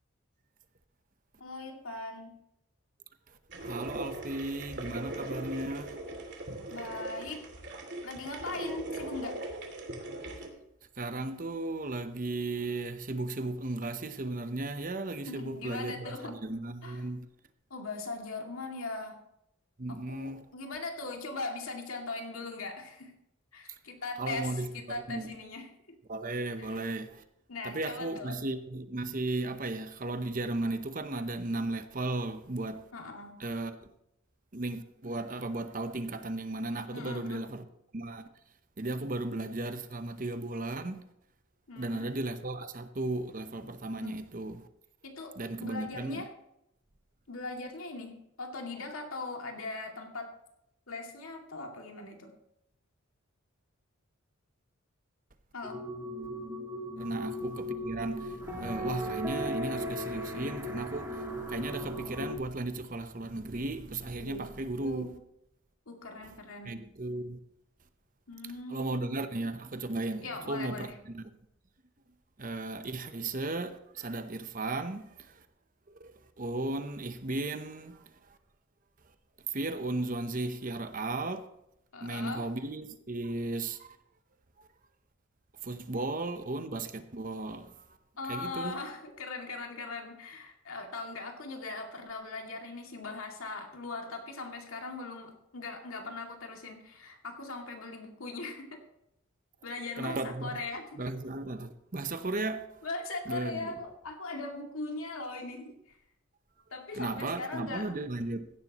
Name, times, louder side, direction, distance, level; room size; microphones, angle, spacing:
voice 1, 1.4-2.3 6.7-7.4 8.0-9.4 15.3-16.3 16.8-17.0 17.7-19.2 19.9-23.1 23.5-25.7 26.6-26.8 27.5-28.3 32.9-33.4 36.9-37.5 41.7-42.1 44.0-44.2 45.0-45.3 45.6-46.3 47.3-50.3 50.9-52.3 55.5-55.8 64.2-64.5 64.8-65.1 65.9-66.8 68.3-69.1 70.2-71.0 81.9-82.5 88.2-98.8 99.6-101.0 102.8-105.7 106.7-108.0, left 3 dB, 85° left, 2.4 m, -40 dB
voice 2, 3.3-6.0 11.0-17.3 19.8-20.4 24.2-25.3 26.1-27.2 27.6-32.9 33.4-33.9 34.5-37.6 37.9-38.3 38.8-41.0 41.8-44.7 45.4-46.3 57.0-65.1 66.2-66.3 66.7-67.4 68.7-71.2 72.4-75.5 75.9-78.4 79.5-81.5 82.0-84.0 84.6-84.7 85.6-87.9 88.3-88.8 100.0-100.6 101.0-102.9 103.3-103.7 106.9-108.5, right 2 dB, 40° right, 0.9 m, -35 dB
sound 1, 3.5-10.5, right 1 dB, 55° right, 2.7 m, -40 dB
Background atmospheric loop, 55.6-62.3, equal, 15° right, 2.2 m, -37 dB
16.0 x 11.0 x 3.0 m
head